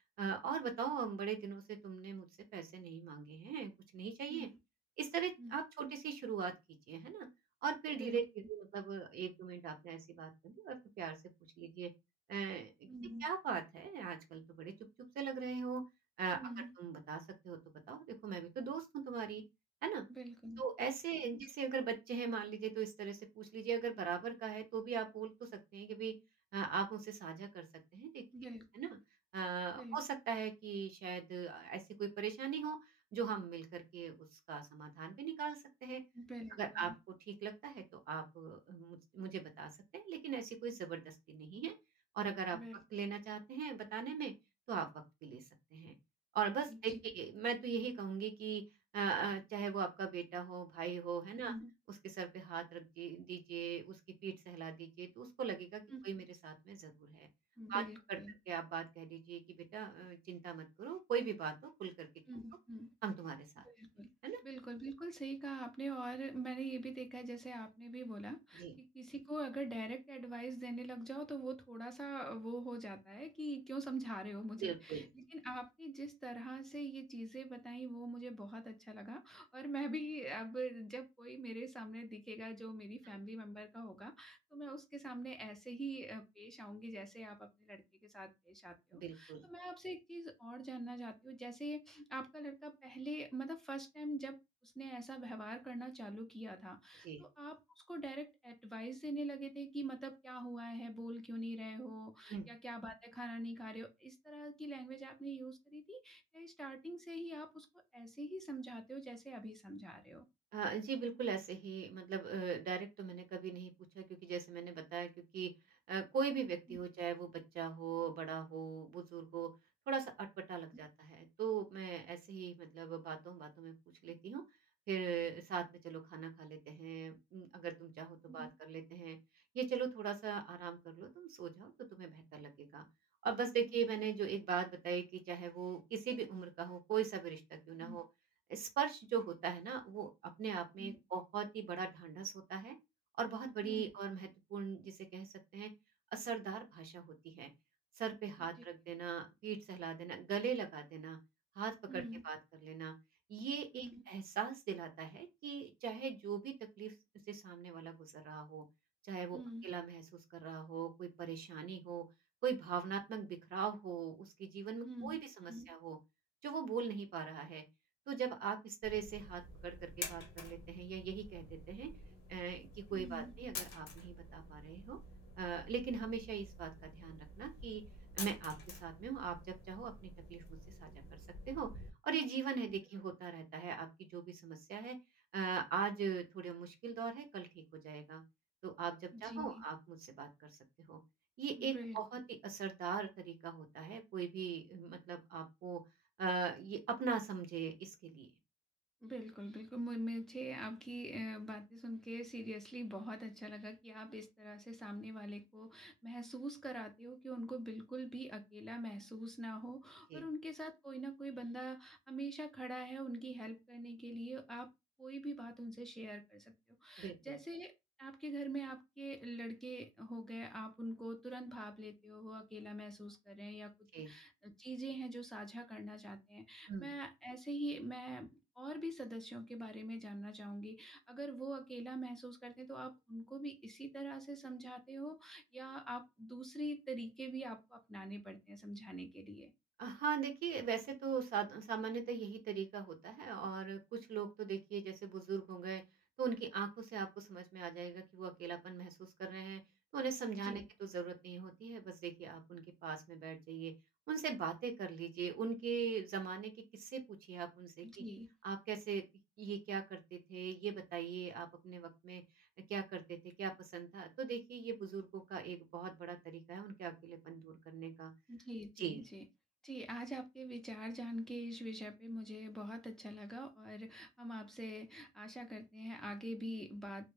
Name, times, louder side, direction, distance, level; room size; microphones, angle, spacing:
voice 1, 0.2-2.3 2.5-4.5 5.0-6.5 6.9-7.3 7.6-11.2 11.6-11.9 12.3-12.7 13.2-14.7 15.2-15.8 16.2-16.4 16.8-17.6 17.9-19.4 19.8-20.1 20.6-26.1 26.5-27.7 27.9-28.2 28.7-29.0 29.3-32.8 33.1-36.0 36.6-36.9 37.3-41.7 42.1-44.3 44.7-44.9 45.2-45.4 45.7-46.0 46.3-48.6 48.9-51.5 52.0-57.3 57.7-57.8 58.1-58.2 58.5-62.1 63.0-63.6 64.2-64.4 68.6-68.7 74.6-75.0 88.9-89.5 97.0-97.2 102.3-102.5 110.5-115.5 115.9-119.5 119.9-123.7 124.0-124.4 124.9-129.2 129.5-132.8 133.2-138.0 138.5-140.1 140.4-142.8 143.2-145.7 146.1-147.5 148.0-151.2 151.6-152.9 153.3-156.9 157.3-158.6 159.1-160.0 160.3-162.0 162.4-166.0 166.4-167.6 168.1-171.9 172.3-175.0 175.4-177.8 178.2-179.4 179.7-180.4 180.8-181.2 181.5-181.7 182.0-185.0 185.3-188.2 188.6-190.5 190.8-191.0 191.4-195.8 196.2-198.3 210.1-210.2 217.0-217.4 223.9-224.1 226.7-226.9 239.8-245.8 246.2-249.6 249.9-253.7 254.1-257.0 257.3-258.0 258.4-259.0 259.4-262.2 262.7-268.1 268.8-269.0, right 6 dB, 60° right, 0.6 m, -41 dB
voice 2, 12.9-13.2 16.4-16.7 20.1-20.6 28.3-28.6 29.7-30.0 36.1-37.0 42.5-42.8 46.7-47.0 51.4-51.7 55.9-56.0 57.6-58.3 62.3-62.9 63.8-64.1 64.4-94.4 94.6-107.7 107.9-110.2 116.7-116.8 128.3-128.5 137.8-138.0 140.8-141.0 143.6-143.9 151.9-152.2 153.7-154.0 159.3-159.7 164.8-165.2 165.5-165.7 172.9-173.3 182.7-182.8 189.1-189.6 191.6-192.0 199.0-214.7 215.0-216.5 216.8-217.7 218.0-223.7 224.0-228.3 228.6-239.5 250.4-250.6 257.8-258.3 268.3-269.2 269.6-277.1, right 1 dB, 5° left, 0.5 m, -45 dB
Comb Counter, 168.8-181.9, left 3 dB, 85° left, 0.9 m, -50 dB
2.2 x 2.0 x 3.1 m
cardioid pair, 110°, 17 cm